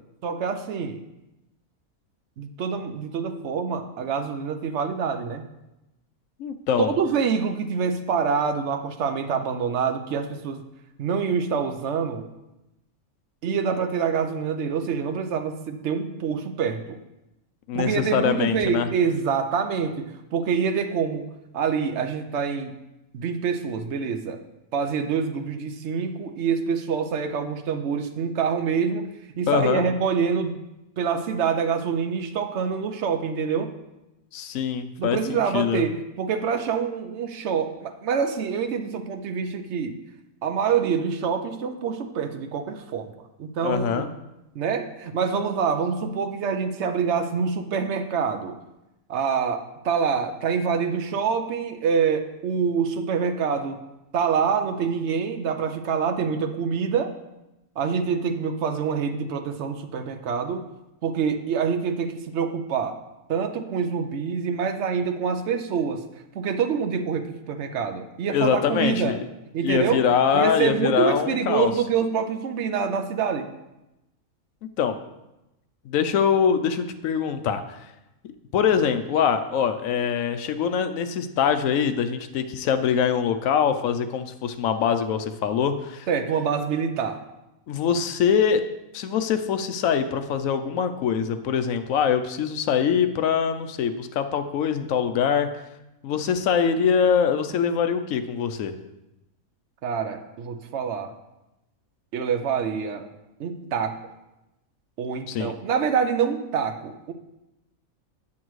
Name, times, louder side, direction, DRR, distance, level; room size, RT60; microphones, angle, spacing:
voice 1, 0.2-1.0 2.4-5.4 6.8-10.6 11.0-12.3 13.4-17.0 17.7-21.2 21.5-22.7 23.1-24.4 24.7-30.6 31.0-33.7 35.0-40.0 40.4-43.1 43.4-44.1 44.5-48.6 49.1-53.8 54.1-57.1 57.8-60.7 61.0-63.0 63.3-66.0 66.3-69.2 69.5-70.0 70.3-73.5 86.1-87.2 99.8-101.1 102.1-103.1 103.4-104.0 105.0-107.1, right 6 dB, 60° right, 7 dB, 0.9 m, -26 dB
voice 2, 6.4-6.9 17.7-18.9 29.5-29.9 34.3-35.8 43.6-44.1 68.3-69.2 69.6-71.7 74.6-75.0 75.9-77.8 78.5-86.1 87.7-88.6 88.9-95.5 96.0-98.7 105.3-105.5, left 7 dB, 75° left, 8 dB, 1.0 m, -23 dB
8.5 x 7.4 x 3.1 m, 0.94 s
omnidirectional pair, 1.5 m